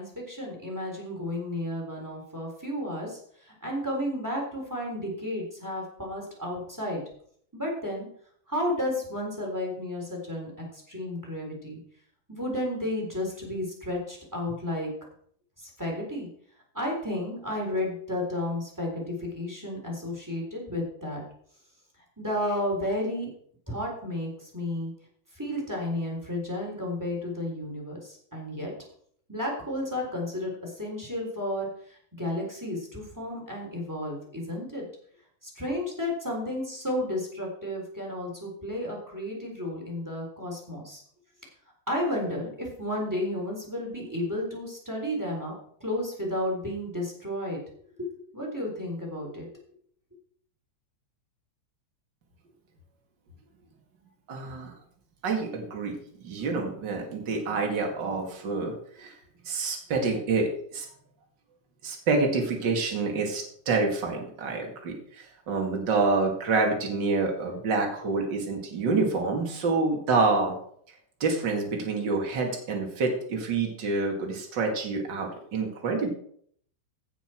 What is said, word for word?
Science fiction, imagine going near one of a few hours and coming back to find decades have passed outside. But then, how does one survive near such an extreme gravity? Wouldn't they just be stretched out like spaghetti? I think I read the term spaghettification associated with that. The very thought makes me feel tiny and fragile compared to the universe, and yet, black holes are considered essential for galaxies to form and evolve, isn't it? Strange that something so destructive can also play a creative role in the cosmos. I wonder if one day humans will be able to study them up close without being destroyed. What do you think about it? Uh, I agree. You know, uh, the idea of uh, spaghetti, uh, spaghettification is terrifying. I agree. Um, the gravity near a black hole isn't uniform, so the difference between your head and feet, feet uh, could stretch you out incredibly.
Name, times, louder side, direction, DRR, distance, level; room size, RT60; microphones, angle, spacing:
voice 1, 0.0-7.0 7.5-8.1 8.5-11.8 12.3-14.9 15.6-16.3 16.7-21.2 22.2-23.3 23.7-24.9 25.3-28.7 29.3-34.8 35.4-41.0 41.9-45.5 45.8-47.6 48.0-49.5, left 1 dB, 5° right, -1 dB, 2.7 m, -32 dB
voice 2, 54.3-54.7 55.2-56.0 56.2-59.1 59.4-60.8 61.8-70.5 71.2-76.1, right 3 dB, 55° right, 2 dB, 1.2 m, -27 dB
15.5 x 8.1 x 4.5 m, 0.63 s
omnidirectional pair, 5.5 m